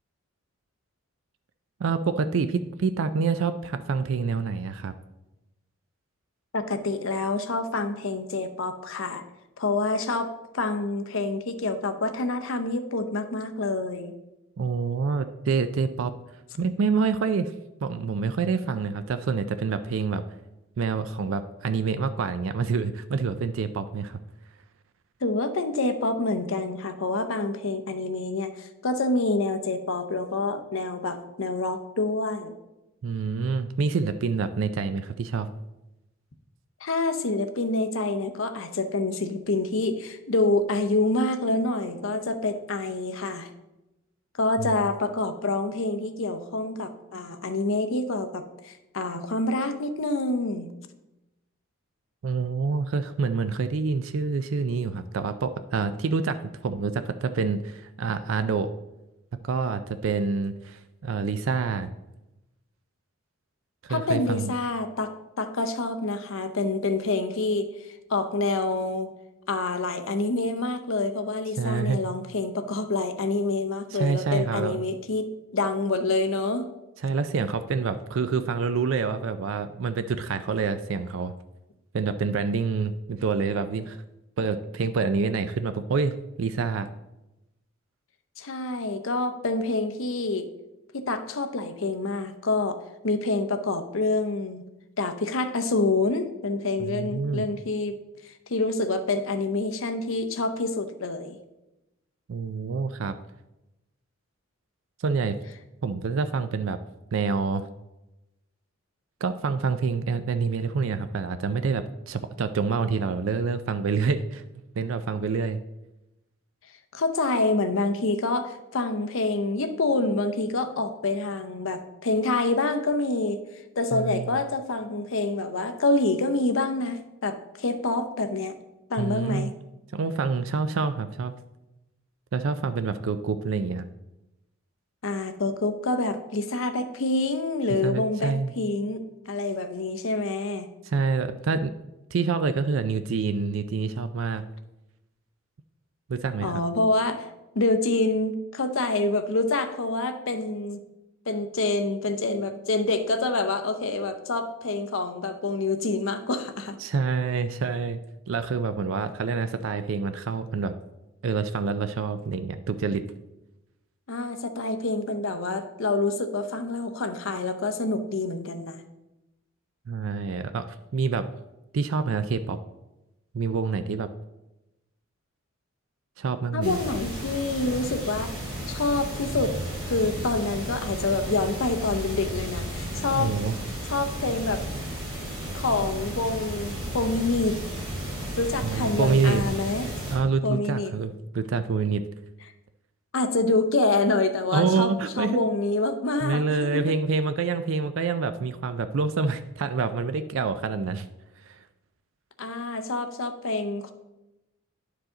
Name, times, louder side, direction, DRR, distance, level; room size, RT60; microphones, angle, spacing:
voice 1, 1.8-4.9 14.6-16.1 16.6-17.5 17.8-20.2 20.8-24.2 33.0-35.5 44.6-44.7 52.2-58.7 59.4-61.9 63.8-64.5 71.6-72.0 73.9-74.7 77.0-81.3 81.9-84.0 84.4-86.9 96.8-97.5 102.3-103.2 105.0-105.4 105.8-106.8 107.1-107.6 109.2-114.4 114.8-115.6 123.9-124.3 129.0-129.5 129.9-131.3 132.3-133.9 137.8-138.5 140.8-141.7 142.1-144.4 146.1-146.5 156.8-158.0 158.3-160.7 161.2-163.0 169.9-171.2 171.7-172.6 173.3-174.1 176.2-176.8 183.1-183.5 188.6-189.4 190.1-192.0 194.5-195.4 196.2-201.1 201.5-201.6, right 5 dB, 70° right, 10 dB, 0.4 m, -27 dB
voice 2, 6.5-9.2 9.6-14.2 25.2-32.5 36.8-43.5 44.4-50.7 63.9-69.1 69.5-75.3 75.5-76.7 88.4-90.5 90.9-94.6 95.0-97.9 98.2-101.4 116.9-123.4 123.8-128.6 128.9-129.5 135.0-140.7 146.4-147.3 147.5-150.8 151.3-156.8 164.1-168.8 176.5-178.3 178.7-183.3 183.9-184.6 185.5-187.6 188.4-189.9 190.4-190.9 193.1-194.9 195.2-197.0 202.4-203.9, left 2 dB, 70° left, 9 dB, 0.7 m, -27 dB
sound 1, 176.6-190.2, right 1 dB, 25° right, 3.2 m, -34 dB
11.0 x 4.8 x 3.8 m, 0.96 s
head